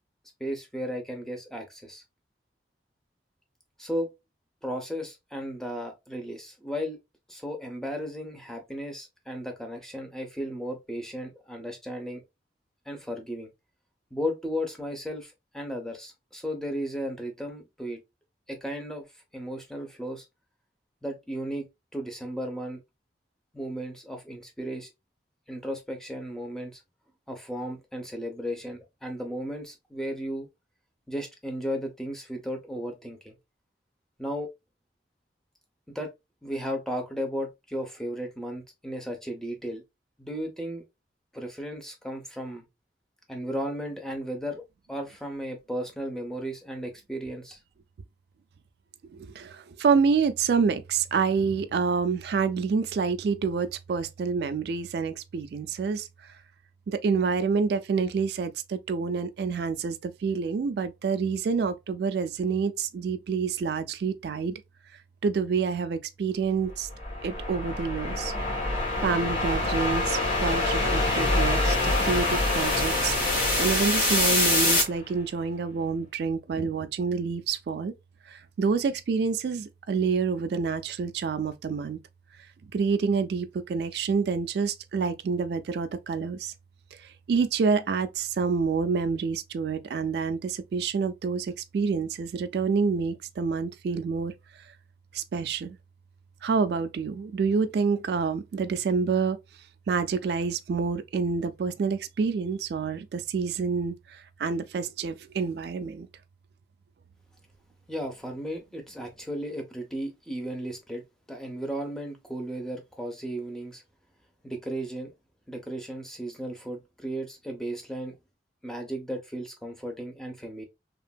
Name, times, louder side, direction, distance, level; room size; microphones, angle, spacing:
voice 1, 0.4-2.0 3.8-4.1 4.6-7.0 7.3-12.2 12.9-13.5 14.1-18.0 18.5-19.1 19.3-20.2 21.0-21.7 21.9-22.8 23.5-24.9 25.5-26.8 27.3-30.5 31.1-33.4 34.2-34.5 35.9-36.1 36.4-39.8 40.2-40.8 41.3-42.6 43.3-44.6 44.9-47.6 107.9-111.0 111.3-113.8 114.4-115.1 115.5-118.1 118.6-120.6, equal, 5° left, 0.5 m, -35 dB
voice 2, 49.1-56.3 56.9-64.6 65.2-66.9 67.2-68.3 69.0-77.9 78.3-82.0 82.7-86.5 87.0-94.3 95.1-95.8 96.4-99.4 99.9-106.1, right 5 dB, 60° right, 0.3 m, -28 dB
sound 1, 66.7-75.2, left 2 dB, 30° left, 1.1 m, -27 dB
sound 2, 68.8-74.8, left 1 dB, 50° left, 1.1 m, -27 dB
2.9 x 2.5 x 2.2 m
head